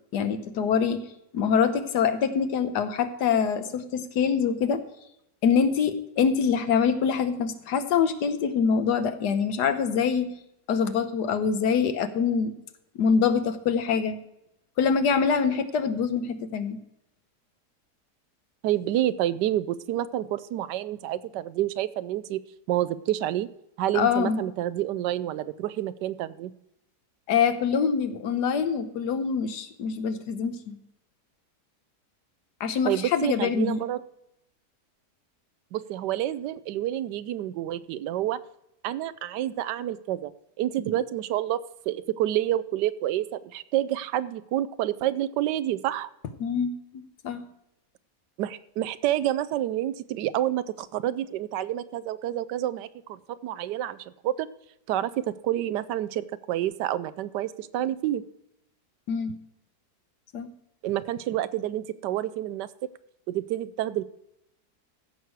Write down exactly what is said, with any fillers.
يعني تطوري مهاراتك سواء تكنيكال او حتى سوفت سكيلز وكده، ان انت انت اللي هتعملي كل حاجه في نفسك. حاسه مشكلتي في الموضوع ده، يعني مش عارفه ازاي اظبطه او ازاي اكون منضبطه في كل حاجه. كل ما اجي اعملها من حته بتبوظ من حته تانية. طيب ليه طيب ليه بيبص في مثلا كورس معين انت عايزه تاخديه وشايفه ان انت ما واظبتيش عليه؟ هل انت اه مثلا بتاخديه اونلاين ولا بتروحي مكان تاخديه؟ آه، كلهم بيبقوا اونلاين وكلهم مش مش بلتزم فيهم عشان ما طيب فيش حد بصي خلينا جابرني. بره. بصي هو لازم الويلنج يجي من جواكي، اللي هو انا عايزه اعمل كذا. انت دلوقتي ما شاء الله في, في كليه وكليه كويسه، محتاجه حد يكون كواليفايد للكليه دي، صح؟ مم، صح. مح- محتاجه مثلا ان انت تبقي اول ما تتخرجي تبقي متعلمه كذا وكذا وكذا ومعاكي كورسات معينه علشان خاطر تعرفي تدخلي مثلا شركه كويسه او مكان كويس تشتغلي فيه. مم، صح. ان ما كانش الوقت ده اللي انت تطوري فيه من نفسك وتبتدي تاخدي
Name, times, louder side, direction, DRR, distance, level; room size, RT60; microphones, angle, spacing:
voice 1, 0.1-1.1 1.3-4.8 5.4-10.3 10.7-12.5 12.9-14.2 14.8-16.8 23.9-24.4 27.3-30.8 32.6-33.8 46.4-47.4 59.1-59.4 60.3-60.5, left 6 dB, 75° left, 10 dB, 1.4 m, -25 dB
voice 2, 18.6-22.4 22.7-23.5 23.8-26.5 32.8-34.0 35.7-38.4 38.8-40.3 40.6-41.6 41.9-46.1 48.4-54.5 54.9-58.2 60.8-62.7 63.3-64.1, right 13 dB, 85° right, 16 dB, 1.2 m, -28 dB
15.0 x 6.3 x 4.7 m, 0.81 s
omnidirectional pair, 1.8 m